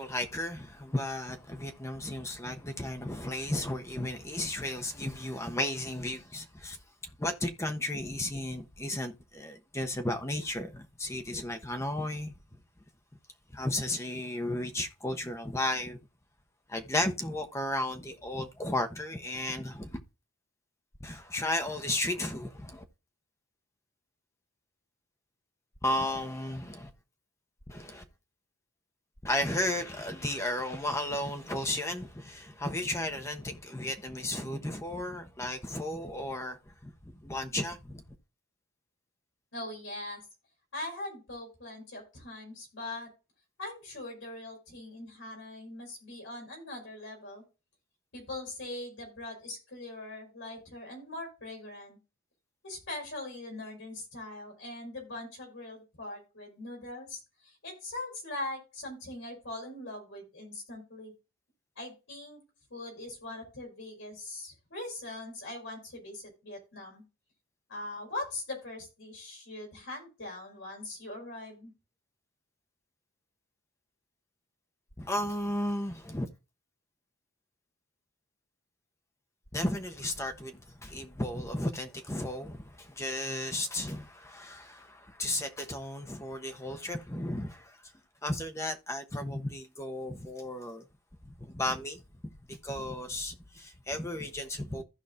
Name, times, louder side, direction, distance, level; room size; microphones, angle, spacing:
voice 1, 0.0-6.8 7.2-12.3 13.5-16.0 16.7-20.0 21.0-22.8 25.8-26.9 27.7-28.0 29.2-38.0 75.0-76.3 79.5-87.8 88.2-90.9 91.2-92.0 92.5-94.8, left 1 dB, 15° left, 1.0 m, -34 dB
voice 2, 39.5-40.2 40.7-43.1 43.6-47.4 48.1-52.0 52.6-61.1 61.8-62.4 62.7-67.0 67.7-71.7, left 2 dB, 65° left, 4.9 m, -41 dB
15.5 x 5.1 x 2.5 m
head